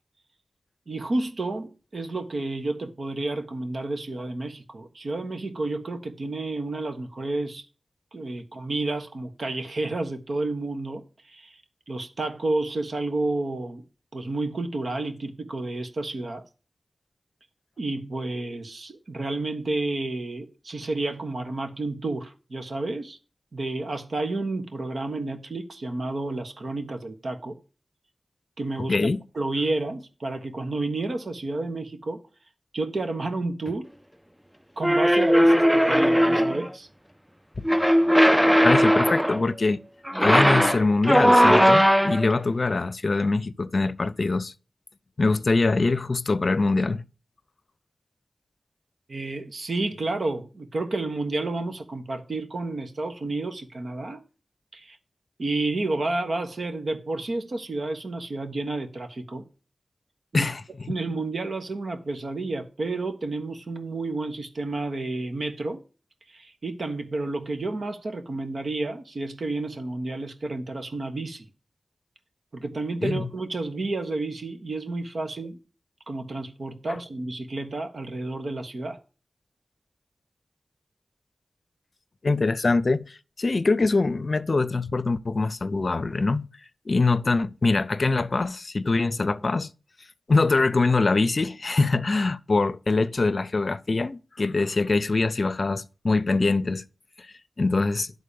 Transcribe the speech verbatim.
Y justo es lo que yo te podría recomendar de Ciudad de México. Ciudad de México yo creo que tiene una de las mejores eh, comidas como callejeras de todo el mundo. Los tacos es algo pues muy cultural y típico de esta ciudad. Y pues realmente sí sería como armarte un tour, ya sabes. De, hasta hay un programa en Netflix llamado Las Crónicas del Taco, que me Ok. gustaría que lo vieras para que cuando vinieras a Ciudad de México yo te armara un tour con base a esas taquerías, ¿sabes? Parece perfecto porque el año es el Mundial, ¿cierto? Y le va a tocar a Ciudad de México tener partidos. Me gustaría ir justo para el Mundial. Eh, sí, claro, creo que el mundial lo vamos a compartir con Estados Unidos y Canadá. Y digo, va, va a ser, de por sí esta ciudad es una ciudad llena de tráfico. En el mundial va a ser una pesadilla, pero tenemos un muy buen sistema de metro. Y también, pero lo que yo más te recomendaría, si es que vienes al mundial, es que rentaras una bici. Porque también Ok. tenemos muchas vías de bici y es muy fácil como transportarse en bicicleta alrededor de la ciudad. Qué interesante. Sí, creo que es un método de transporte un poco más saludable, ¿no? Y no tan... Mira, acá en La Paz, si tú vienes a La Paz, no te recomiendo la bici por el hecho de la geografía, que te decía que hay subidas y bajadas muy pendientes. Entonces,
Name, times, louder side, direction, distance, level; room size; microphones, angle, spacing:
voice 1, 0.9-7.6 8.1-11.6 11.9-13.8 14.1-16.4 17.8-23.2 23.5-27.6 28.6-29.0 29.3-32.2 32.7-33.9 34.8-36.9 49.1-54.2 54.7-55.0 55.4-59.4 60.3-60.5 60.9-65.8 66.3-71.5 72.5-75.6 76.1-79.0, right 2 dB, 75° right, 1.4 m, -30 dB
voice 2, 28.9-29.2 37.6-37.7 38.6-39.8 40.2-44.5 45.2-47.0 60.3-61.0 73.0-73.3 76.9-77.0 82.2-86.5 86.9-89.7 90.3-96.8 97.6-98.1, left 3 dB, 60° left, 0.6 m, -23 dB
sound 1, 34.8-36.7 37.6-39.4 40.1-42.3, equal, 5° right, 0.4 m, -18 dB
11.5 x 4.0 x 6.9 m
wide cardioid pair, 60°, 0 cm